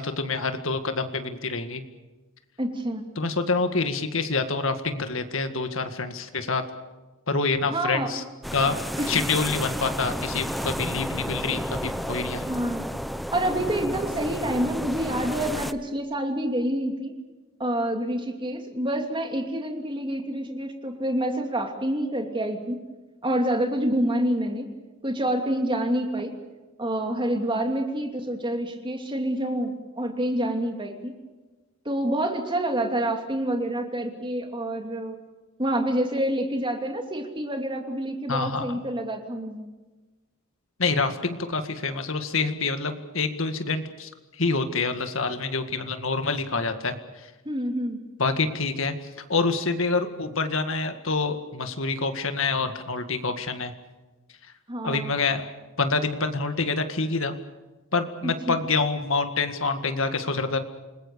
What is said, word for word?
तो तुम्हें हर दो कदम पे मिलती रहेंगी। अच्छा। तो मैं सोच रहा हूँ कि ऋषिकेश जाता हूँ, राफ्टिंग कर लेते हैं दो चार फ्रेंड्स के साथ। पर वो ये ना, हाँ। फ्रेंड्स का शेड्यूल नहीं बन पाता, किसी को कभी लीव नहीं मिल रही, कभी कोई नहीं आता। हाँ, और अभी भी एकदम सही टाइम है, मुझे याद है मैं पिछले साल भी गई हुई थी अ, ऋषिकेश। बस मैं एक ही दिन के लिए गई थी ऋषिकेश, तो फिर मैं सिर्फ राफ्टिंग ही करके आई थी और ज्यादा कुछ घूमा नहीं मैंने, कुछ और कहीं जा नहीं पाई। अ, हरिद्वार में थी तो सोचा ऋषिकेश चली जाऊं, और कहीं जा नहीं पाई थी। तो बहुत अच्छा लगा था राफ्टिंग वगैरह करके, और वहां पे जैसे लेके जाते हैं ना, सेफ्टी वगैरह को भी लेके, हाँ बहुत हाँ सही तो हाँ। लगा था मुझे। नहीं, राफ्टिंग तो काफी फेमस है और सेफ भी है। मतलब एक दो इंसिडेंट ही होते हैं मतलब साल में, जो कि मतलब नॉर्मल ही कहा जाता है। हम्म हम्म। बाकी ठीक है। और उससे भी अगर ऊपर जाना है तो मसूरी का ऑप्शन है और धनौल्टी का ऑप्शन है। अभी मैं हाँ। पंद्रह दिन पहले धनौल्टी गया था, ठीक ही था। पर मैं अच्छा। पक गया हूँ, माउंटेन्स माउंटेन जाके सोच रहा था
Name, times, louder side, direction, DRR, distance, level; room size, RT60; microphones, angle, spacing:
voice 1, 0.0-1.8 3.2-6.6 7.3-8.2 8.5-8.8 9.1-12.5 38.3-38.7 40.8-44.1 44.4-47.3 48.2-48.9 49.3-53.7 54.8-55.4 55.8-57.4 57.9-60.6, left 4 dB, 65° left, 8 dB, 1.9 m, -27 dB
voice 2, 2.6-3.0 7.7-8.1 9.0-9.2 12.5-12.8 13.3-17.1 17.6-22.8 23.2-24.7 25.0-26.4 26.8-31.2 31.8-35.2 35.6-39.7 47.4-48.0 54.7-55.2 58.2-58.6, right 1 dB, 25° right, 4 dB, 2.7 m, -27 dB
sound 1, 8.4-15.7, equal, ahead, 0.7 m, -31 dB
28.0 x 20.5 x 6.9 m, 1.2 s
head